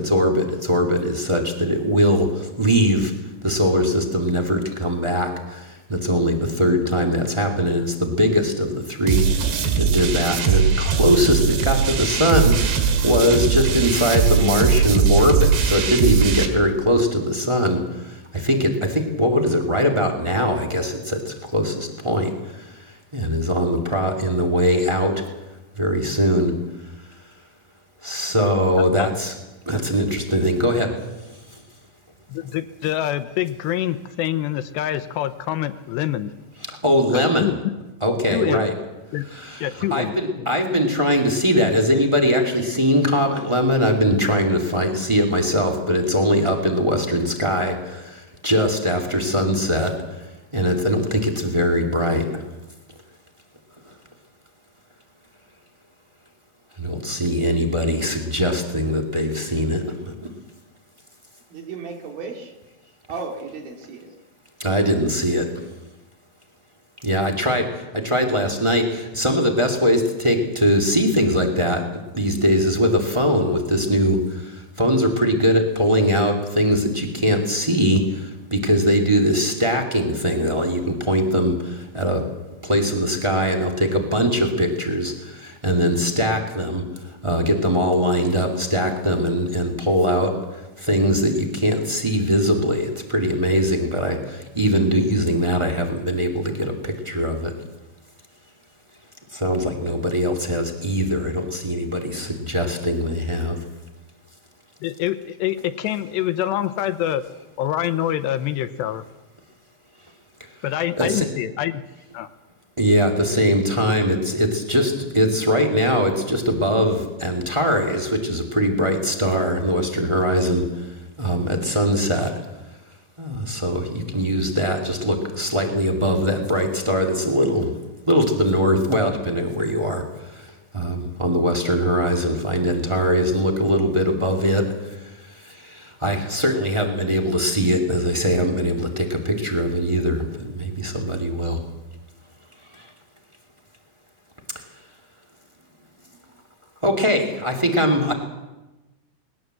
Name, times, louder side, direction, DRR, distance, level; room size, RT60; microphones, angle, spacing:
voice 1, 0.0-3.1 3.4-17.8 18.0-22.6 23.1-25.2 25.8-26.5 28.0-29.3 29.6-30.9 36.6-37.6 38.0-38.7 39.3-49.9 50.5-52.3 56.8-60.1 64.6-65.5 67.0-67.7 67.9-74.2 74.4-82.2 82.6-86.8 87.2-90.3 90.8-97.5 99.3-103.6 111.0-111.3 112.8-120.6 121.2-122.3 123.2-127.7 128.1-130.0 130.7-134.6 135.4-141.6 146.8-148.1, equal, 10° right, 3 dB, 1.3 m, -21 dB
sound 1, 9.1-16.5, right 6 dB, 75° right, 4.0 m, -20 dB
voice 2, 32.3-36.3 37.1-37.5 38.3-38.6 39.1-39.3 39.6-40.5 104.8-107.2 107.6-109.0 110.6-111.8 112.1-112.3, left 12 dB, 80° left, 11 dB, 3.0 m, -25 dB
voice 3, 61.5-62.6 63.1-64.1, right 4 dB, 60° right, 3 dB, 4.0 m, -34 dB
21.0 x 18.5 x 7.8 m, 1.0 s
omnidirectional pair, 5.0 m